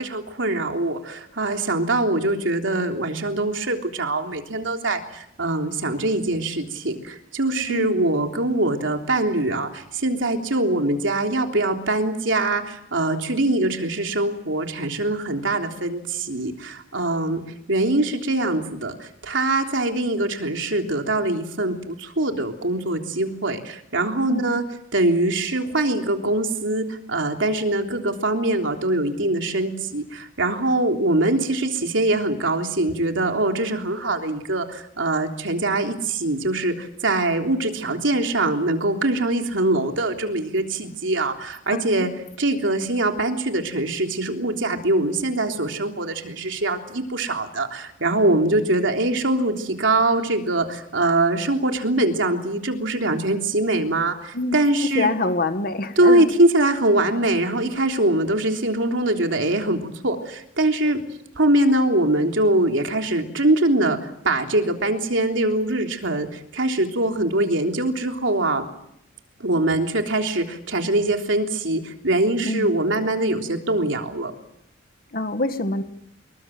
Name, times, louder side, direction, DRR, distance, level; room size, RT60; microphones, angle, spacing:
voice 1, 0.0-17.4 17.7-24.6 24.9-42.1 42.4-55.1 56.0-61.0 61.4-64.0 64.2-68.7 69.4-74.3, right 2 dB, 75° right, 4 dB, 3.5 m, -23 dB
voice 2, 24.3-24.6 41.7-42.1 54.3-54.6 54.8-56.3 72.4-72.7 75.1-75.8, left 2 dB, 50° left, 8 dB, 1.7 m, -25 dB
26.5 x 22.0 x 7.8 m, 0.76 s
head